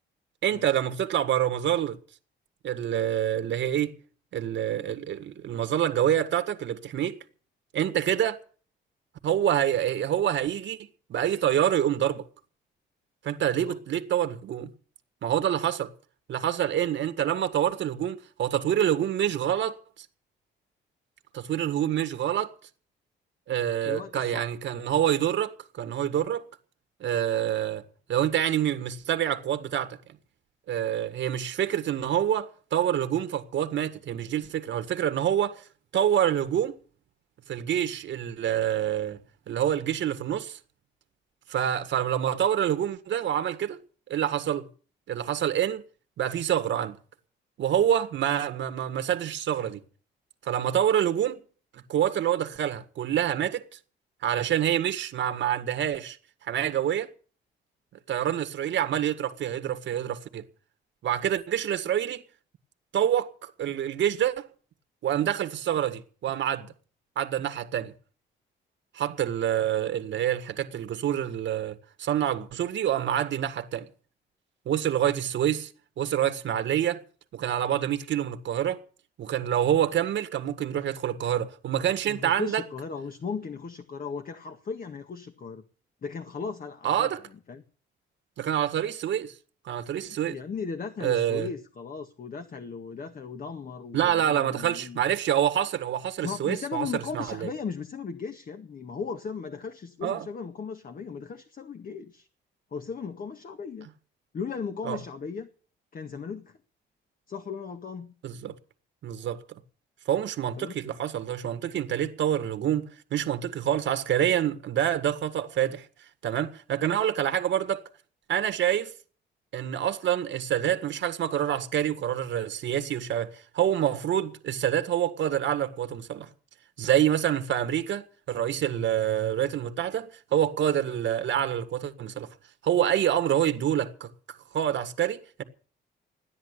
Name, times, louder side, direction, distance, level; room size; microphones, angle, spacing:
voice 1, 0.4-2.0 2.6-3.9 4.3-7.1 7.7-8.4 9.2-10.8 11.1-12.2 13.2-14.7 15.2-15.9 16.3-19.8 21.3-22.5 23.5-26.4 27.0-27.8 28.1-30.0 30.7-35.6 35.9-36.7 37.5-39.2 39.5-40.6 41.5-43.8 44.1-44.7 45.1-45.8 46.2-47.0 47.6-49.8 50.5-51.4 51.9-53.8 54.2-56.2 56.5-57.1 58.1-60.4 61.0-62.2 62.9-64.5 65.0-66.7 67.2-67.9 68.9-73.9 74.7-75.7 76.0-77.0 77.3-78.8 79.2-82.6 86.8-87.2 88.4-89.3 89.6-90.4 91.0-91.5 93.9-97.5 100.0-100.3 104.8-105.0 108.2-108.6 109.0-109.4 110.1-112.9 113.1-115.9 116.2-117.8 118.3-118.9 119.5-126.3 126.8-132.3 132.6-134.1 134.5-135.4, right 10 dB, 70° right, 1.7 m, -26 dB
voice 2, 23.8-24.5 82.1-85.6 86.0-87.1 87.5-87.6 90.1-95.0 96.2-102.3 102.7-103.9 104.3-105.5 105.9-106.6 107.3-108.1 110.6-110.8, left 5 dB, 45° left, 1.8 m, -37 dB
15.5 x 10.0 x 8.3 m
cardioid pair, 90°, 20 cm